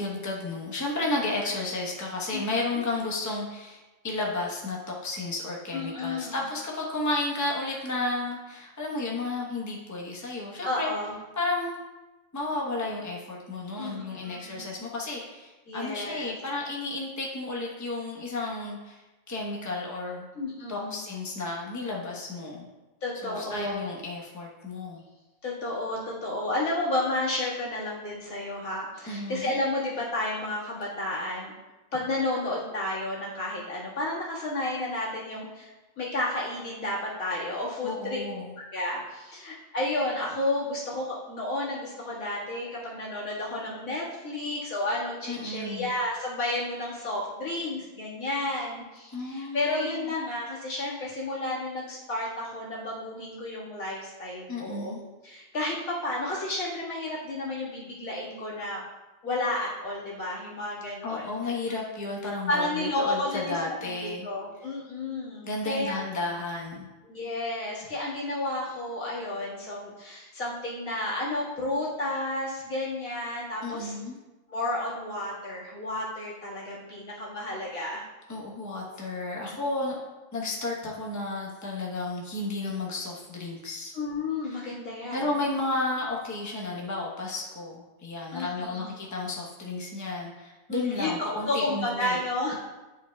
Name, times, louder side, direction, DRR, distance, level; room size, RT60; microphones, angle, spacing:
voice 1, 0.0-4.8 5.0-10.9 11.4-11.8 12.3-20.3 20.7-22.7 23.2-25.0 29.1-29.5 37.8-38.5 45.2-45.9 49.1-50.1 54.5-55.0 61.0-64.3 65.4-66.9 73.6-74.2 78.3-80.0 80.3-83.9 84.4-84.7 85.1-92.2, left 2 dB, 15° left, -2 dB, 0.9 m, -32 dB
voice 2, 5.7-6.4 10.6-11.1 13.8-14.6 15.7-16.3 20.4-21.0 23.0-23.9 25.4-31.5 31.9-38.2 38.7-54.9 55.2-58.8 59.2-61.3 62.5-63.6 63.9-66.0 67.0-74.0 74.5-78.0 83.9-85.2 88.3-88.9 90.7-91.1 91.5-92.6, left 2 dB, 85° left, -7 dB, 2.3 m, -31 dB
11.0 x 4.6 x 2.3 m, 1.1 s
omnidirectional pair, 1.4 m